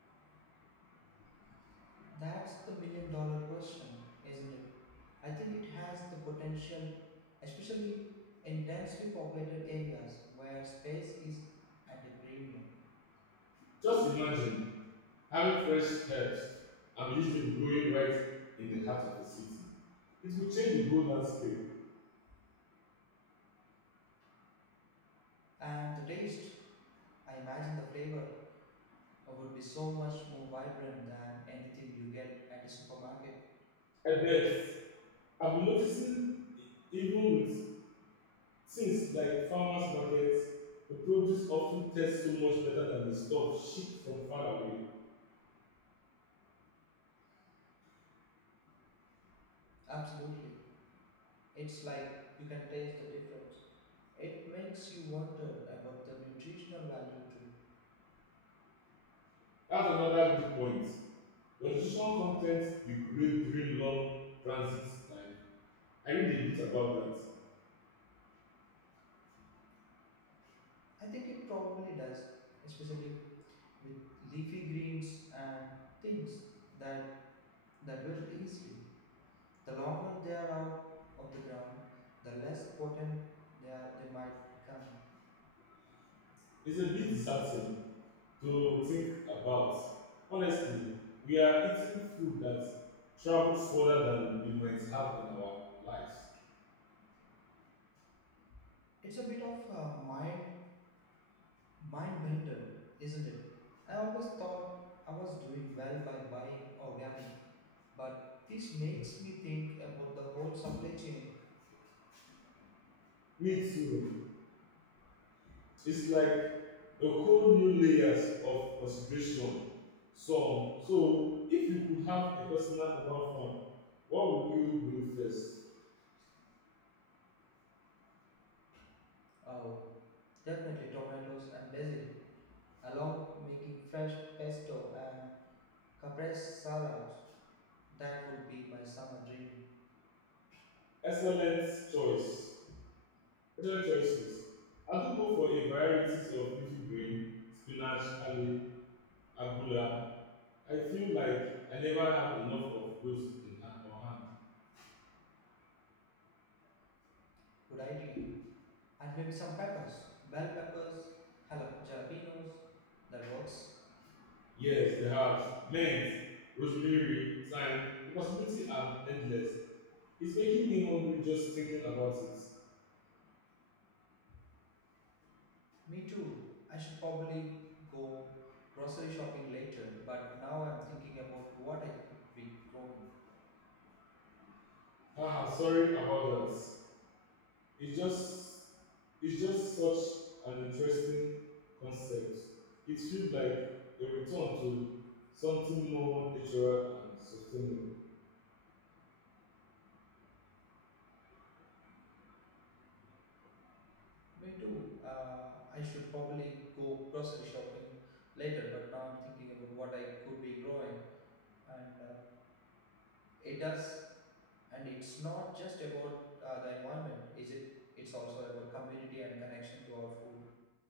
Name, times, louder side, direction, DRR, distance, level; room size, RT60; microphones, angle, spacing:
voice 1, 2.1-4.8 5.2-7.0 7.4-8.2 8.4-11.5 11.9-12.7 25.6-26.6 27.2-28.5 29.3-33.4 49.8-50.6 51.5-53.6 54.2-57.5 71.0-72.4 72.6-75.7 76.0-76.4 76.7-77.2 77.8-78.9 79.7-81.9 82.2-85.0 99.0-100.6 101.8-103.5 103.9-107.3 107.9-111.3 129.4-129.9 130.4-132.2 132.8-135.4 136.0-137.2 137.9-139.6 142.7-142.8 157.7-158.3 159.0-161.1 161.4-162.6 163.1-163.7 175.9-178.4 178.7-183.0 204.4-211.0 211.6-212.2 213.4-214.0 214.7-220.4, left 1 dB, 60° left, -5 dB, 0.7 m, -44 dB
voice 2, 13.8-14.6 15.3-16.4 17.0-18.2 18.6-19.7 20.2-21.6 34.0-34.6 35.4-36.3 36.9-37.5 38.7-40.4 40.9-44.8 59.7-60.8 61.6-64.1 64.4-65.3 66.0-67.1 86.7-87.8 88.4-89.8 90.3-90.9 91.2-92.6 93.2-96.1 110.6-110.8 113.4-114.1 115.8-116.5 117.0-119.6 120.2-123.5 124.1-125.4 141.0-142.5 143.6-144.3 144.9-147.2 147.7-148.6 149.4-150.0 150.7-154.2 164.6-166.1 166.6-169.5 170.2-172.3 185.2-186.7 187.8-188.5 189.2-190.1 190.4-191.3 191.8-192.3 192.9-193.6 194.0-194.9 195.4-197.8, left 4 dB, 75° left, -2 dB, 1.2 m, -33 dB
3.7 x 2.8 x 3.3 m, 1.2 s
omnidirectional pair, 2.1 m